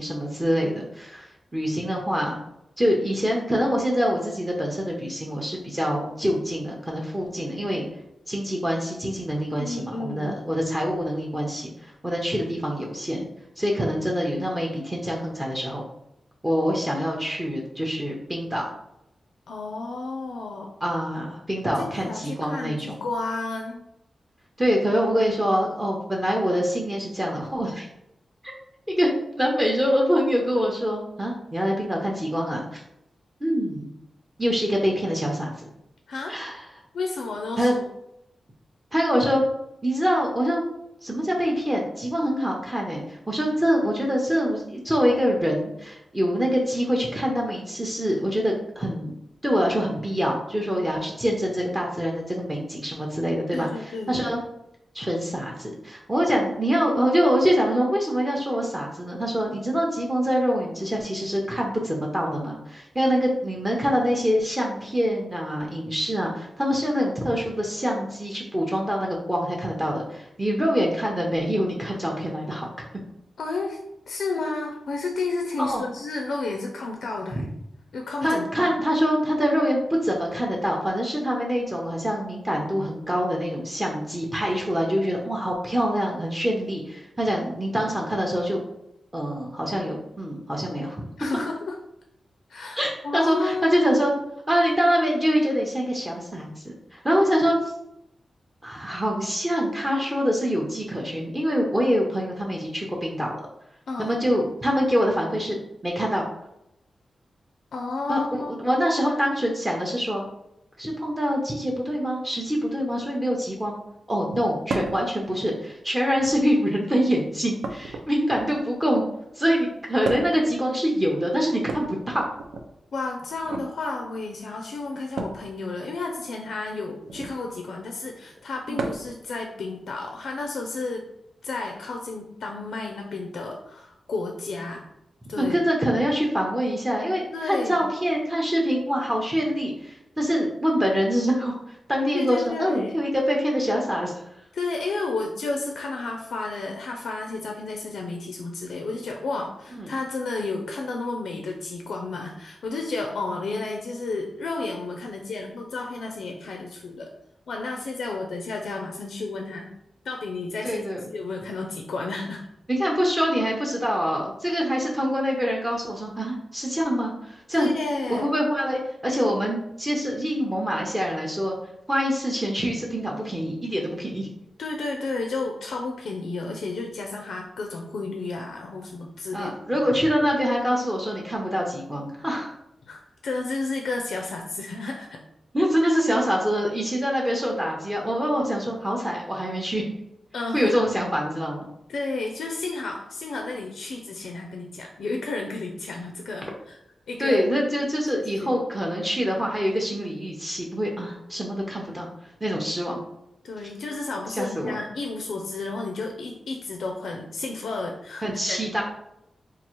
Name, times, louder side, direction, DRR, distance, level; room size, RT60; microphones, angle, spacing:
voice 1, 0.0-2.4 2.8-7.8 8.3-13.3 13.6-15.8 16.4-18.7 20.8-23.0 24.6-27.9 28.4-28.5 28.9-32.8 33.4-33.9 34.4-35.5 36.3-36.6 37.6-37.7 38.9-39.5 39.8-40.6 41.0-49.1 49.4-54.4 54.9-72.9 75.6-75.8 77.3-77.4 78.2-88.6 89.1-91.0 92.7-94.1 94.5-97.7 98.6-103.4 104.0-105.6 105.8-106.2 108.1-110.2 110.8-113.8 114.1-119.0 119.4-122.2 128.7-128.9 135.4-144.1 149.8-149.9 160.6-161.0 162.7-167.7 168.1-171.6 171.9-174.3 179.3-182.6 185.5-189.8 190.5-191.7 197.2-202.1 202.4-203.0 204.3-204.8 208.2-208.8, equal, 10° right, -1 dB, 0.5 m, -25 dB
voice 2, 9.6-10.3 19.5-20.7 21.8-23.8 36.1-36.4 36.9-37.7 53.5-54.2 73.4-77.4 77.9-78.7 91.2-91.8 92.5-92.8 93.0-94.0 103.9-104.2 107.7-108.7 122.9-131.0 131.4-134.9 135.3-135.5 137.3-137.8 142.1-142.9 144.5-157.1 157.5-159.7 160.0-162.4 167.5-168.3 174.6-179.5 182.9-185.2 190.3-190.7 191.9-196.8 197.1-197.4 198.1-198.5 203.4-208.6, left 3 dB, 85° left, 2 dB, 0.4 m, -32 dB
sound 1, 114.7-115.0 116.1-116.6 117.6-118.7 120.0-120.5 121.6-122.7 123.4-123.7 125.1-125.5 127.0-127.4 128.8-129.2 130.6-130.7 132.0-132.1, right 3 dB, 90° right, 0.4 m, -32 dB
4.5 x 2.3 x 2.9 m, 0.82 s
wide cardioid pair, 175°, 0 cm